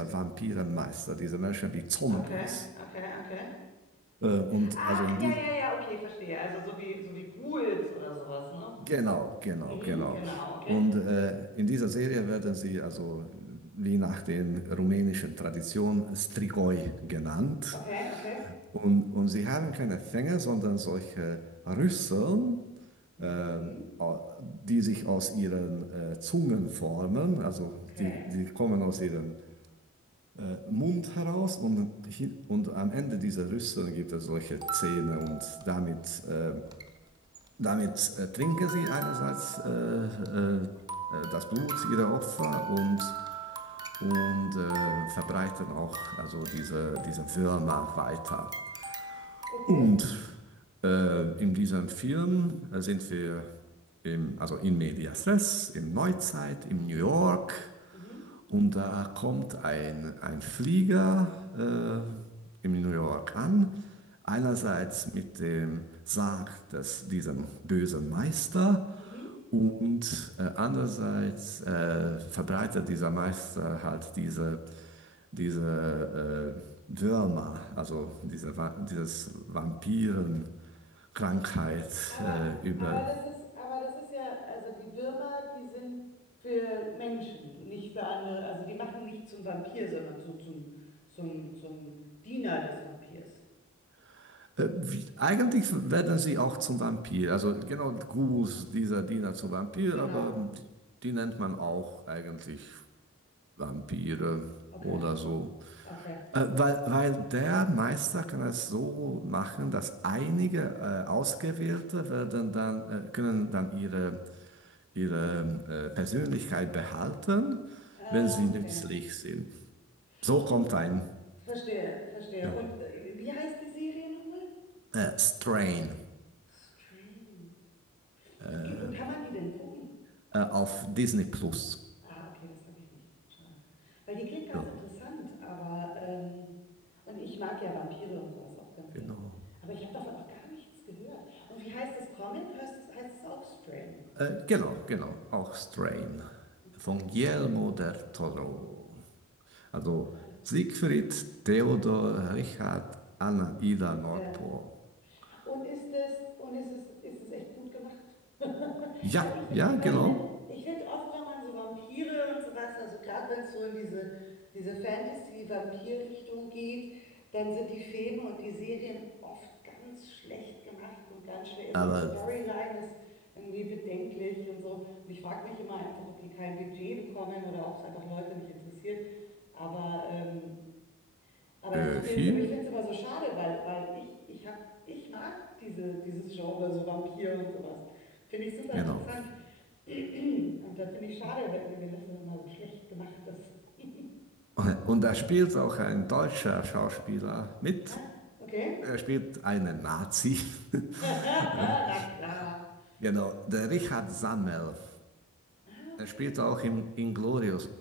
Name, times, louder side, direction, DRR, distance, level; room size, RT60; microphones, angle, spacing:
voice 1, 0.0-2.6 4.2-5.3 8.8-10.4 10.7-17.8 18.7-22.6 23.2-23.7 24.0-29.3 30.3-36.6 37.6-40.7 41.1-48.5 48.8-50.3 50.8-53.5 54.0-62.2 62.6-63.8 64.3-69.3 69.5-76.6 76.9-80.5 81.1-83.0 94.1-100.6 101.0-102.8 103.6-104.5 104.8-114.2 114.9-119.5 120.2-121.0 122.4-122.6 124.9-126.0 128.4-129.0 130.3-131.8 134.5-134.7 138.9-139.4 144.2-146.4 146.8-149.0 149.5-150.1 150.4-152.8 153.2-154.6 159.0-160.2 171.7-172.1 181.7-182.6 188.7-189.0 191.2-191.3 194.6-198.0 198.8-201.3 201.6-201.8 203.0-204.8 206.0-207.7, right 2 dB, 55° right, 9 dB, 1.5 m, -30 dB
voice 2, 2.1-3.5 4.7-8.7 9.7-10.8 17.7-18.4 23.2-23.9 28.0-28.3 49.5-49.9 56.8-57.1 57.9-58.2 69.0-69.3 82.1-82.4 82.8-86.0 86.4-90.6 91.1-91.9 92.2-93.3 99.9-100.3 104.7-105.0 105.8-106.2 118.0-118.8 120.1-120.6 121.5-124.5 126.5-127.5 128.2-129.9 132.0-132.6 132.9-133.0 133.4-133.5 134.1-136.5 137.1-139.2 139.6-144.0 146.6-147.0 150.1-150.4 154.1-154.3 155.1-158.0 158.4-159.4 159.8-160.1 160.5-172.9 173.3-179.2 179.5-180.5 181.6-184.6 184.9-189.6 189.9-193.4 193.8-194.1 197.9-198.1 198.4-198.8 201.0-202.6 205.7-206.5, left 1 dB, 35° left, 1 dB, 6.5 m, -38 dB
sound 1, 34.4-36.1 36.4-36.5 36.6-36.9 37.3-38.1 38.4-49.8, right 6 dB, 20° right, 1.5 m, -39 dB
24.5 x 24.0 x 5.8 m, 1.0 s
head